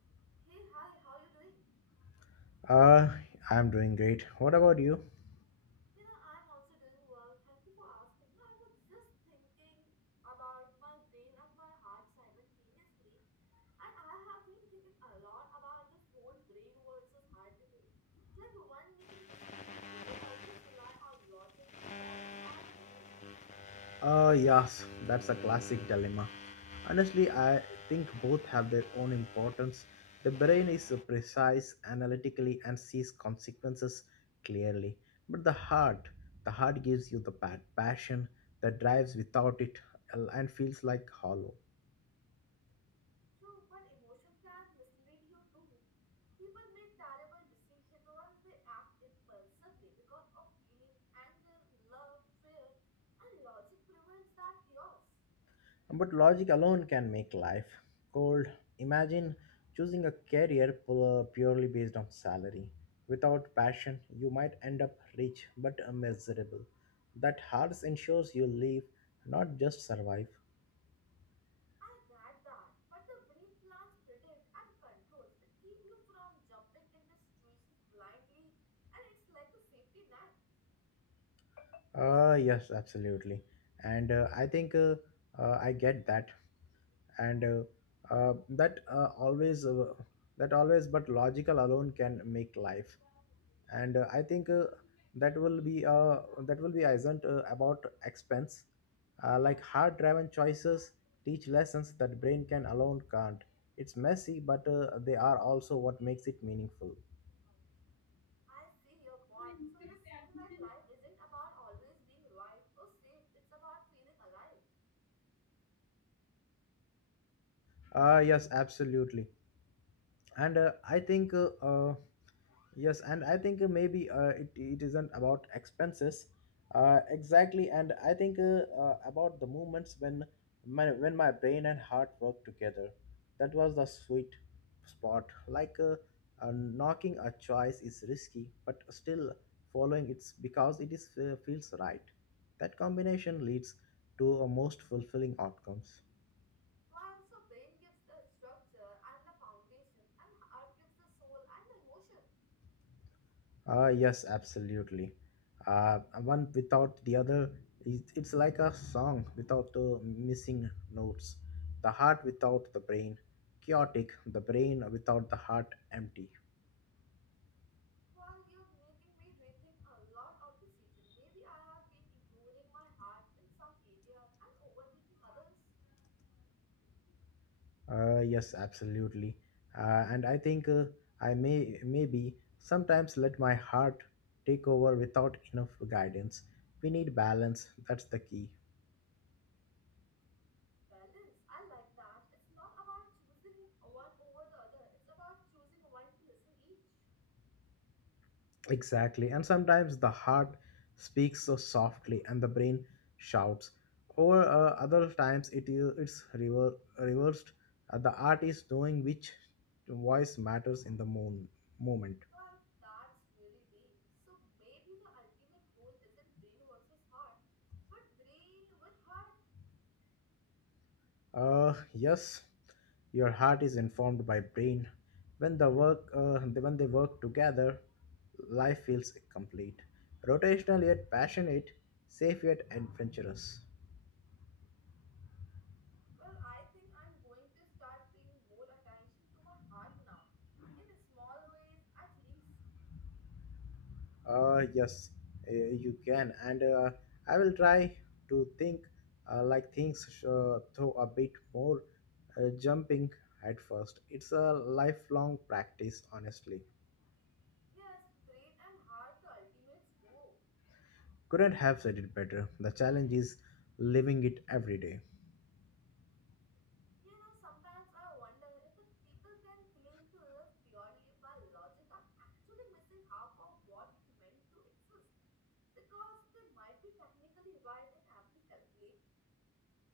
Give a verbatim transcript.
Hey, hi, how are you doing? Uh, I'm doing great. What about you? You know, I'm also doing well. Thank you for asking. You know, I was just thinking about my brain and my heart simultaneously, and I have been thinking a lot about this whole brain versus heart debate. Like, one minute people always rely on logic, then heart connection. Uh, yes, that's a classic dilemma. Honestly, I think both have their own importance. The brain is precise analytically and sees consequences clearly, but the heart, the heart gives you the pa- passion that drives without it uh, and feels like hollow. True, but emotion can mislead you too. People make terrible decisions when they act impulsively because of feeling, anger, love, fear, and logic prevents that chaos. But logic alone can make life cold. Imagine choosing a career pu- purely based on salary. Without passion, you might end up rich but miserable. That hard ensures you live, not just survive. I get that, but the brain plans, predict, and controls. It keeps you from jumping into situations blindly, and it's like a safety net. Uh, yes, absolutely. And uh, I think uh, uh, I get that. And uh, uh, that uh, always uh, that always but logical alone can make life. And uh, I think uh, that will be uh, that will be isn't uh, about expense, uh, like hard driven choices teach lessons that brain can alone can't. It's messy, but uh, they are also what makes it meaningful. I see your point. So you're saying that life isn't about always being right or safe, it's about feeling alive. Uh, yes, absolutely. And uh, I think uh, uh, yes, and I think uh, maybe uh, it, it isn't about expenses uh, exactly, and I think uh, uh, about the moments when my, when my brain and heart work together. That was the sweet spot. Like uh, uh, knocking a choice is risky but still following it's because it is uh, feels right. That combination leads to a most fulfilling outcomes. While so brain gives the structure and the foundation, and heart gives the soul and the emotion. Uh, yes, absolutely. Uh, one without the other, is it's like a song without uh, missing notes. The heart without the brain, chaotic. The brain without the heart, empty. Well, you're making me rethink a lot of decisions. Maybe I have been ignoring my heart in some areas and overthinking others. Uh, yes, absolutely. Uh, and I think uh, I may maybe sometimes let my heart take over without enough guidance. We need balance. That's the key. Balance, I like that. It's not about choosing one over the other, it's about choosing when to listen each. Exactly. And sometimes the heart speaks so softly and the brain shouts. Or uh, other times it is it's rever- reversed. Uh, the art is knowing which voice matters in the moon, moment. Well, that's really deep. So maybe the ultimate goal isn't brain versus heart, but brain with heart. Uh, yes, your heart is informed by brain. When the work uh, when they work together, life feels complete. Rotational yet passionate, safe yet adventurous. Well, I think I'm going to start paying more attention to my heart now, in small ways at least. Uh, yes, uh, you can, and uh, I will try to think uh, like things uh, through a bit more uh, jumping at first. It's a lifelong practice, honestly. Yes, brain and heart, the ultimate score. Couldn't have said it better. The challenge is living it every day. You know, sometimes I wonder if the people can claim to live purely by logic are actually missing half of what it meant to exist. Because they might be technically right in every calculation.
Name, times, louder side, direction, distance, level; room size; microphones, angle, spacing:
voice 1, 0.4-1.7 6.0-9.9 10.2-13.2 13.8-17.9 18.4-23.3 43.4-45.8 46.4-52.8 53.2-55.0 71.8-75.3 75.6-77.6 77.9-78.6 78.9-80.4 108.5-114.6 146.9-152.3 168.1-175.6 190.9-196.8 212.3-214.0 214.3-217.4 217.9-219.4 236.2-240.3 240.8-242.4 257.7-260.4 267.0-275.0 275.8-278.9, right 1 dB, 60° right, 5.4 m, -58 dB
voice 2, 2.6-5.1 24.0-26.3 26.8-29.8 30.2-34.0 34.4-34.9 35.3-36.0 36.5-38.3 38.6-39.8 40.1-41.5 55.9-57.8 58.1-59.4 59.8-62.7 63.1-64.9 65.2-66.6 67.2-68.8 69.3-70.3 81.9-83.4 83.8-85.0 85.3-86.3 87.1-87.7 88.0-90.0 90.4-92.8 93.7-94.7 95.1-98.6 99.2-100.9 101.3-103.4 103.8-106.9 110.1-110.2 117.9-119.3 120.4-122.0 122.8-126.2 126.7-130.3 130.7-132.3 132.6-132.9 133.4-134.3 135.0-136.0 136.4-138.5 138.9-139.3 139.7-142.0 142.6-143.7 144.2-146.0 153.7-155.1 155.6-157.6 157.9-161.3 161.8-162.6 162.9-163.2 163.7-165.7 165.9-166.3 177.9-179.3 179.7-180.9 181.2-182.3 182.6-184.0 184.5-186.4 186.8-188.5 198.6-200.6 201.0-202.8 203.2-203.7 204.2-207.4 207.9-209.4 209.9-211.5 211.8-212.2 221.3-222.4 223.1-224.9 225.4-227.8 228.4-229.7 230.2-231.6 232.1-233.6 240.7-240.8 244.3-245.1 245.5-246.9 247.3-248.0 248.3-248.8 249.3-251.8 252.3-253.1 253.4-256.6 261.3-263.3 263.8-265.0, left 7 dB, 75° left, 0.4 m, -31 dB
sound 1, 19.0-31.0, left 5 dB, 30° left, 0.6 m, -50 dB
Boom, 35.5-43.4, right 1 dB, 40° right, 1.0 m, -59 dB
11.5 x 7.1 x 4.6 m
head